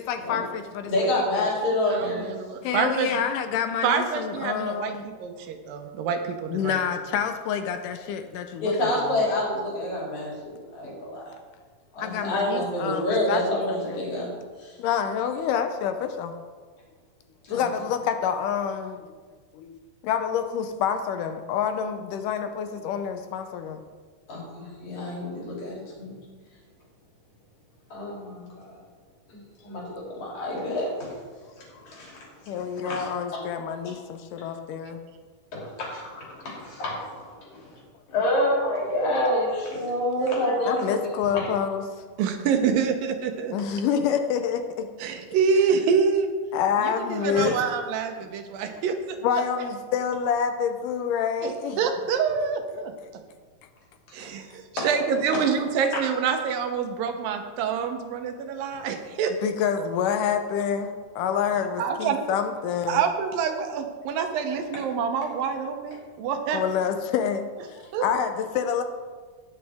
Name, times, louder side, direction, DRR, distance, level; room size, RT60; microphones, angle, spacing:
voice 1, 0.0-0.9 1.2-1.5 2.6-5.0 6.5-8.7 9.0-9.1 11.2-11.3 12.0-14.0 14.8-16.3 17.5-19.1 19.5-19.8 20.0-23.8 32.5-35.0 40.7-41.8 43.5-44.9 46.5-47.5 49.2-51.8 59.4-63.0 66.5-67.5 68.0-68.8, left 8 dB, 80° left, 7 dB, 2.1 m, -27 dB
voice 2, 0.9-2.3 8.6-11.2 11.9-14.3 14.6-14.7 17.5-17.6 24.3-26.1 27.9-28.7 29.3-31.1 31.7-32.3 32.8-33.1 33.9-34.0 35.5-37.7 38.1-41.5 47.4-47.5 55.3-55.4, left 1 dB, 55° left, -4 dB, 4.2 m, -28 dB
voice 3, 1.9-3.2 3.8-6.9 42.2-43.6 45.0-46.3 46.8-49.2 51.4-51.5 51.8-52.9 54.1-59.3 61.8-62.2 62.9-66.6 67.9-68.1, right 6 dB, 80° right, 6 dB, 2.6 m, -26 dB
18.5 x 6.5 x 3.5 m, 1.5 s
omnidirectional pair, 4.0 m